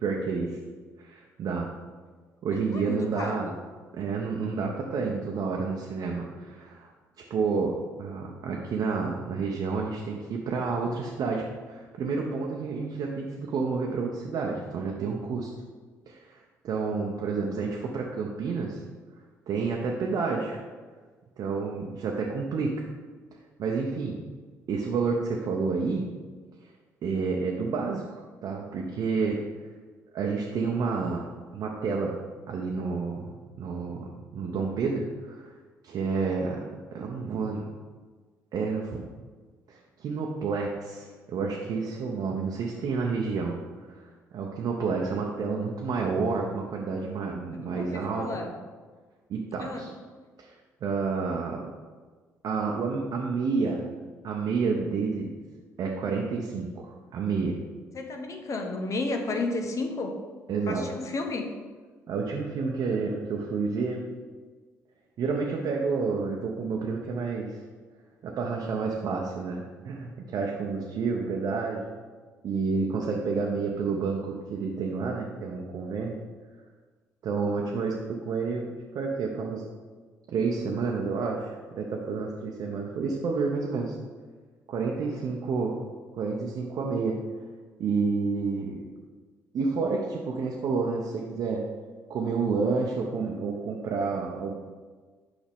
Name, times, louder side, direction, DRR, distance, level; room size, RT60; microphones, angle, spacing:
voice 1, 0.0-0.6 1.0-1.7 2.4-3.6 3.9-6.9 7.3-15.5 16.1-18.8 19.5-20.6 21.4-22.9 23.6-24.2 24.7-26.1 27.0-28.1 28.4-29.5 30.1-35.5 35.8-37.7 38.5-39.0 39.7-43.6 43.9-48.3 49.3-49.9 50.4-50.5 50.8-51.7 52.4-53.9 54.2-55.4 55.8-57.7 60.5-61.0 62.1-64.1 65.2-67.6 68.2-71.9 72.4-76.2 77.2-79.6 80.3-84.0 84.7-85.8 86.1-87.2 87.8-88.8 89.5-91.7 92.1-94.5, right 4 dB, 60° right, -1 dB, 0.8 m, -30 dB
voice 2, 2.6-3.5 47.5-48.5 49.6-49.9 57.9-60.2 60.7-61.5, left 3 dB, 45° left, 3 dB, 0.9 m, -32 dB
6.4 x 4.9 x 3.5 m, 1.4 s
hypercardioid pair, 50°, 7 cm